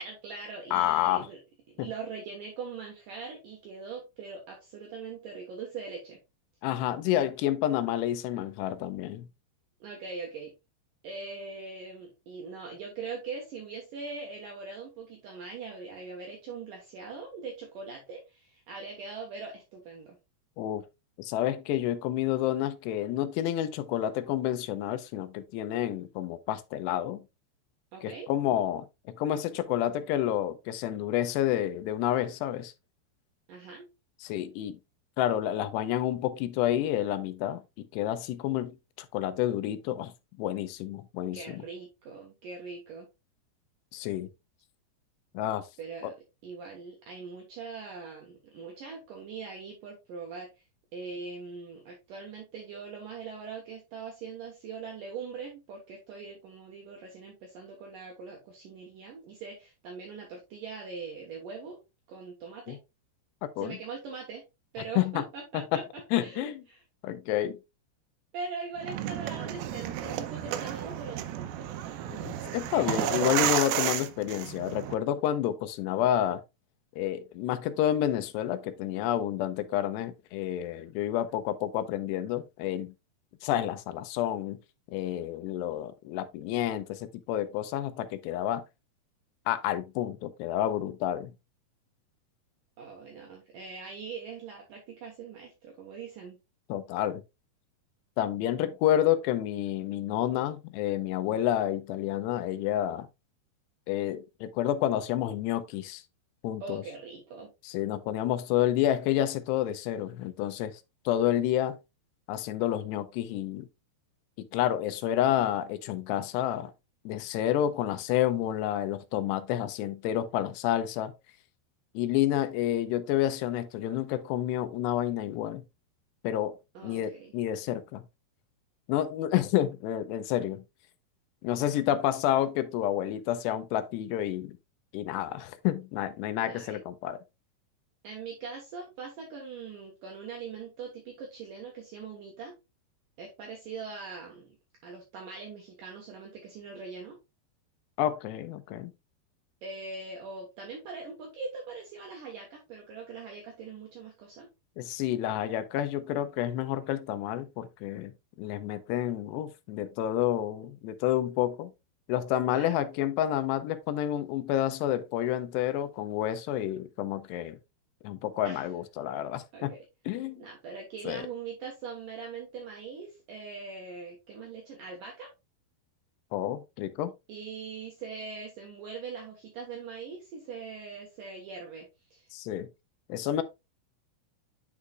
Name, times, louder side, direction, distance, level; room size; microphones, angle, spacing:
voice 1, 0.0-1.4 1.7-6.2 9.8-10.5 11.0-20.2 27.9-28.3 33.5-33.9 41.3-43.1 45.8-46.1 46.4-50.5 50.9-61.8 62.1-62.8 63.6-64.4 64.7-66.8 68.3-71.7 92.8-96.4 106.6-107.5 126.7-127.3 136.4-136.8 138.0-142.6 143.2-144.6 144.8-147.2 149.6-154.5 162.5-162.7 168.4-168.7 169.5-169.8 170.4-175.3 177.3-182.3, right 4 dB, 65° right, 2.4 m, -41 dB
voice 2, 0.7-1.3 1.8-1.9 6.6-9.3 20.6-20.8 21.2-27.2 28.0-32.7 34.2-34.8 35.2-40.1 40.4-41.6 43.9-44.3 45.3-45.7 46.0-46.1 62.7-62.8 63.4-63.8 65.0-65.2 65.5-65.6 66.1-66.6 67.0-67.6 72.1-76.4 77.0-82.9 83.4-84.6 84.9-88.6 89.5-91.3 96.7-97.2 98.2-103.1 103.9-106.0 106.4-106.8 107.7-110.8 111.1-111.8 112.3-113.7 114.4-116.7 117.1-121.1 122.0-125.6 126.2-126.6 126.8-128.0 128.9-130.6 131.4-134.6 134.9-137.2 148.0-148.9 154.8-158.1 158.4-161.7 162.1-167.6 168.0-169.7 170.1-170.4 171.1-171.3 176.3-177.1 182.3-182.7 183.1-183.4, left 12 dB, 90° left, 2.7 m, -29 dB
sound 1, 68.8-75.0, right 11 dB, 85° right, 2.3 m, -32 dB
9.9 x 4.8 x 2.3 m
omnidirectional pair, 4.9 m